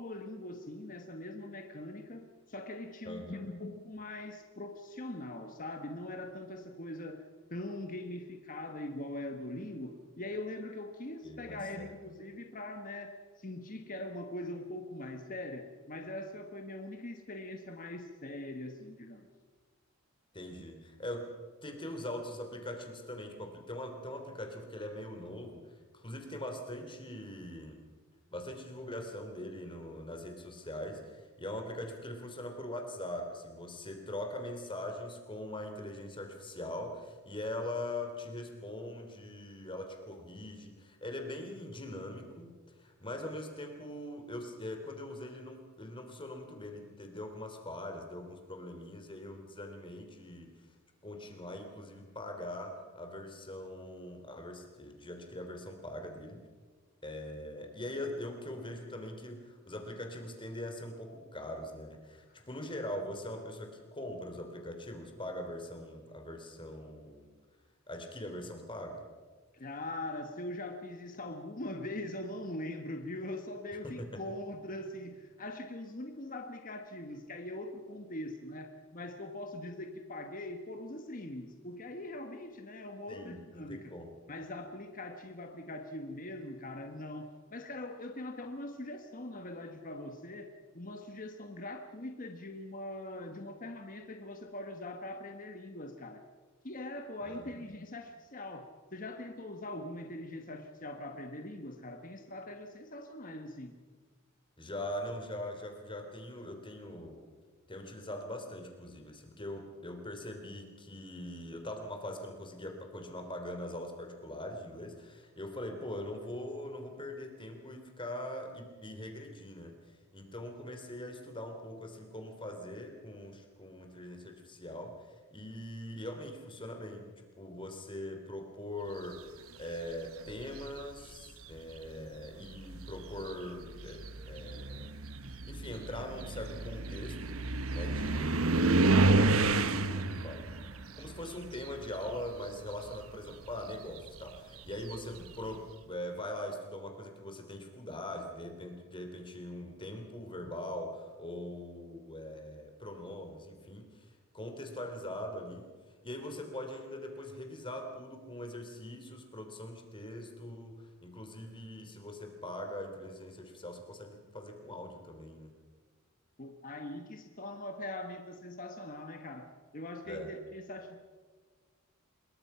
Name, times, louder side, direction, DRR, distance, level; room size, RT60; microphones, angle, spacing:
voice 1, 0.0-7.2 7.5-19.3 69.5-83.9 84.3-96.2 96.6-103.7 166.4-171.0, left 1 dB, 40° left, 5 dB, 1.4 m, -42 dB
voice 2, 3.0-3.4 11.2-11.9 20.3-21.2 21.6-27.8 28.3-42.5 42.8-50.5 51.0-56.4 57.0-67.3 67.9-69.0 73.8-74.1 83.1-84.1 97.3-97.5 104.6-107.2 107.7-135.0 135.3-137.4 137.7-138.6 138.8-139.4 139.9-140.5 140.7-155.7 156.0-165.5 170.0-170.3, left 1 dB, 25° left, 4 dB, 3.4 m, -42 dB
sound 1, 130.3-130.8 131.8-131.9 132.5-142.4 142.7-145.3, right 2 dB, 85° right, 1.2 m, -30 dB
25.5 x 22.5 x 5.7 m, 1.5 s
head